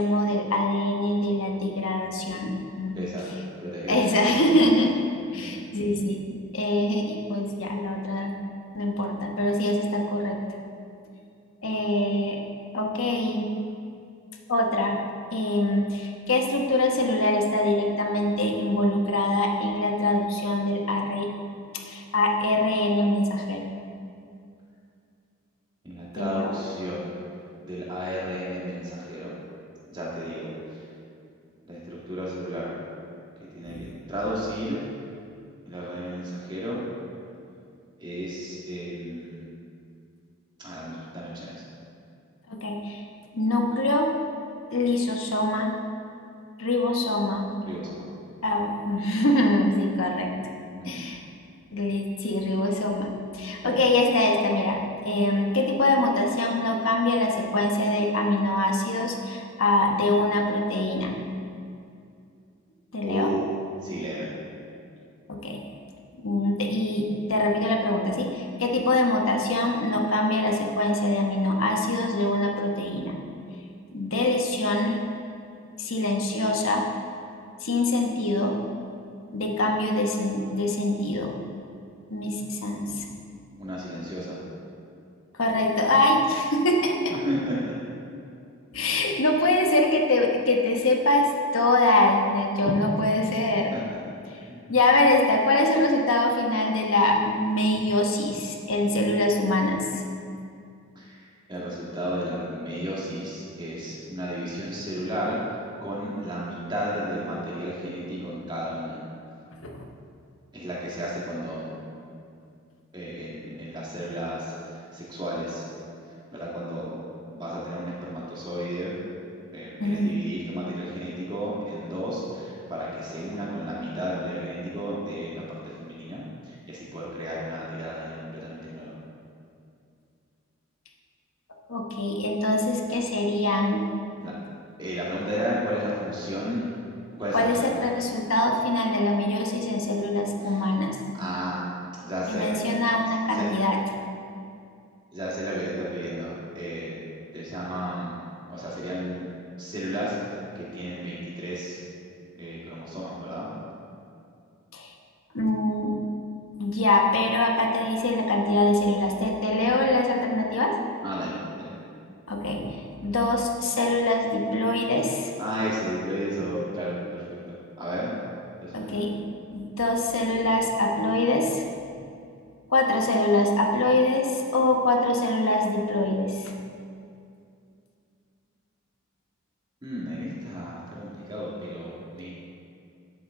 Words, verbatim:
Como del A D N de la degradación. Exacto, de la Esa. degradación. Sí, sí. Eh, y pues ya, la otra no importa, pero sí, eso está correcto. Eh, ok, otra. Em, ¿qué estructura celular está directamente involucrada en la traducción del R- A R N mensajero? En la traducción del A R N mensajero, ya te digo, la estructura celular que tiene que traducir el A R N mensajero es... em, ah, dame, dame opciones. Ok. Núcleo, lisosoma, ribosoma. Ribosoma. Ah, sí, correcto. Li- Sí, ribosoma. Ok, ya está esta, mira. Em, ¿qué tipo de mutación no cambia la secuencia de aminoácidos ah, de una proteína? ¿Te leo? Uh, sí, léeme. Ok. Mm, te- Y te repito la pregunta, ¿sí? ¿Qué tipo de mutación no cambia la secuencia de aminoácidos de una proteína? Deleción, silenciosa, sin sentido, de cambio de, sen- de sentido. Missense. Una silenciosa. Correcto. Ay, no puede ser que te, que te sepas todas, Nacho, no puede ser. Ya a ver esta, ¿cuál es el resultado final de la meiosis en células humanas? El resultado de la meiosis es una división celular con la mitad del material genético en cada una. Es la que se hace cuando eh, en, en las células sexuales, ¿verdad? Cuando vas a tener un espermatozoide, eh, querés Ujú. dividir tu material genético en dos para que se una con la mitad del material genético de la parte femenina y así poder crear una tirada de género completamente nueva. Ok, entonces, ¿qué serían? La, eh, la pregunta era, ¿cuál es la función? ¿Cuál es el ¿Cuál es el resultado? resultado final de la meiosis en células humanas? Ah, ya Y sé, menciona una sé, cantidad. ya sé lo que te está pidiendo. Eh, se llaman, o sea, serían células que tienen veintitrés eh, cromosomas, ¿verdad? Mm, ya, pero acá te dice la cantidad de células. ¿Te, te leo las alternativas? Ah, dale, dale. Ok. Dos células diploides. Ah, eso, diploide, eso, claro, perfecto. A ver, Ok. decime. Dos células haploides. Cuatro células haploides o cuatro células diploides. Mm, en esta está complicado, pero me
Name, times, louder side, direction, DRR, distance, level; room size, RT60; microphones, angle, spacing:
voice 1, 0.0-2.5 2.8-3.0 3.9-4.9 5.3-8.3 8.7-10.4 11.6-12.4 12.7-13.5 14.5-15.0 15.3-21.3 21.8-23.6 26.2-26.5 33.7-33.9 42.5-43.0 43.3-44.1 44.7-45.7 46.6-47.5 48.4-50.3 50.8-51.2 51.7-61.1 62.9-63.3 65.3-65.6 66.2-73.2 73.9-75.0 75.8-76.8 77.6-78.6 79.3-81.4 82.1-83.1 85.4-87.2 88.7-93.7 94.7-100.0 109.6-109.8 119.8-120.1 131.7-133.8 137.3-141.0 142.3-143.8 154.7-154.9 155.3-156.0 156.6-160.8 162.3-165.3 168.7-169.1 169.5-171.9 172.7-176.5, left 2 dB, 80° left, 2 dB, 1.1 m, -24 dB
voice 2, 3.0-3.3 3.6-4.7 5.3-5.6 25.8-27.1 27.6-29.4 29.9-30.8 31.7-32.8 33.5-34.8 35.7-36.8 38.0-39.5 40.6-41.6 47.6-48.1 50.7-51.1 53.6-53.8 63.0-63.4 63.8-64.3 83.6-84.4 87.1-87.7 93.7-93.8 94.5-94.7 101.0-101.2 101.5-105.4 105.8-109.0 110.5-111.8 112.9-115.6 116.3-116.9 117.3-119.0 119.5-126.2 126.5-128.9 134.2-134.3 134.8-136.7 137.2-137.7 140.4-140.6 141.2-141.6 142.0-142.5 143.3-143.5 145.1-147.0 147.3-148.2 148.5-149.3 149.6-151.8 152.4-153.5 161.0-161.7 165.4-167.4 167.8-168.1 168.6-169.0 179.8-182.3, equal, 20° right, -6 dB, 1.9 m, -33 dB
10.5 x 7.9 x 3.8 m, 2.4 s
head